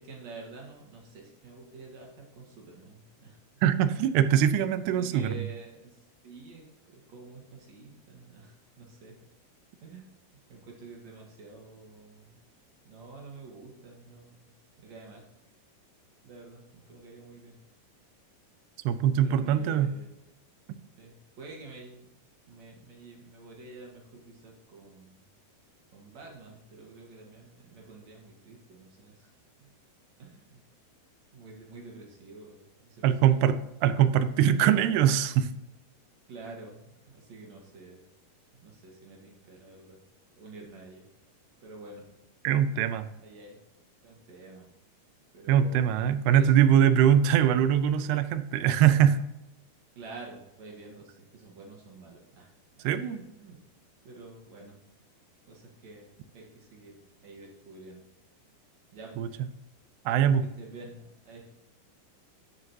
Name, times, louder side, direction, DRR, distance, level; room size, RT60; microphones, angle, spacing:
voice 1, 0.0-2.1 2.4-3.3 5.0-5.9 6.2-6.6 7.1-7.4 7.7-8.5 8.8-9.1 9.8-10.1 10.5-12.1 12.9-14.4 14.8-15.2 16.2-16.6 16.9-17.5 19.2-20.1 21.0-21.1 21.4-22.0 22.5-25.1 25.9-29.1 30.2-30.3 31.3-32.6 33.0-33.1 36.3-36.8 37.3-38.0 38.6-40.0 40.4-41.0 41.6-42.0 43.2-43.5 44.0-44.6 45.3-45.9 46.3-46.5 50.0-51.0 51.3-52.5 53.0-53.5 54.1-54.8 55.8-56.1 56.3-56.4 56.7-56.9 57.2-58.0 58.9-59.2 60.6-61.4, right 3 dB, 55° right, -1 dB, 2.3 m, -47 dB
voice 2, 3.6-5.5 18.9-20.0 20.7-20.8 33.0-35.5 42.4-43.1 45.5-49.2 52.8-53.2 59.2-59.5 60.1-60.5, right 9 dB, 80° right, 12 dB, 2.5 m, -23 dB
13.0 x 6.2 x 2.7 m, 0.89 s
omnidirectional pair, 4.9 m